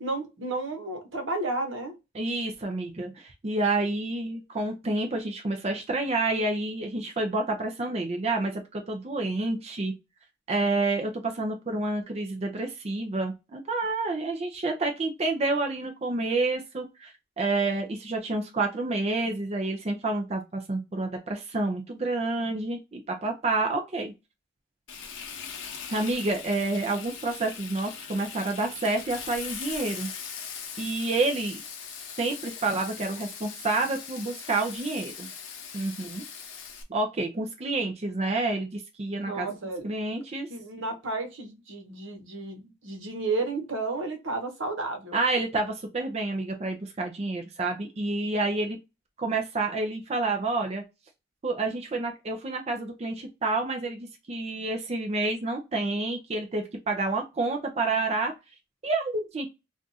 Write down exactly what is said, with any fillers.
não, não trabalhar, né? Isso, amiga. E aí, com o tempo, a gente começou a estranhar, e aí a gente foi botar pressão nele. Ele, ah, mas é porque eu tô doente, é, eu tô passando por uma crise depressiva. Eu, tá, a gente até que entendeu ali no começo, é, isso já tinha uns quatro meses, aí ele sempre falou que tava passando por uma depressão muito grande, e papapá, ok. Amiga, é, alguns processos nossos começaram a dar certo e a sair o dinheiro. E ele sempre falava que era o responsável por buscar o dinheiro. Uhum. Ok, com os clientes, né? Ele disse que ia na casa dos Nossa, clientes. na parte de, de, de, de dinheiro, então, ele estava saudável. Ah, ele tava super bem, amiga, para ir buscar dinheiro, sabe? E aí ele começar, ele falava, olha, pô, a gente foi na, eu fui na casa do cliente tal, mas ele disse que esse mês não tem, que ele teve que pagar uma conta para arar. E a gente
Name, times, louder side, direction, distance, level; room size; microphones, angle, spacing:
voice 1, 0.0-1.9 39.2-39.9 40.5-45.2, right 3 dB, 80° right, 1.0 m, -32 dB
voice 2, 2.1-9.9 10.5-24.1 25.9-30.1 30.8-31.6 32.2-35.3 35.7-36.2 36.9-39.5 39.8-40.5 45.1-48.8 49.2-50.8 51.4-58.3 58.8-59.5, right 2 dB, 35° right, 0.5 m, -29 dB
Frying (food), 24.9-36.8, left 7 dB, 85° left, 0.7 m, -40 dB
2.5 x 2.4 x 3.9 m
head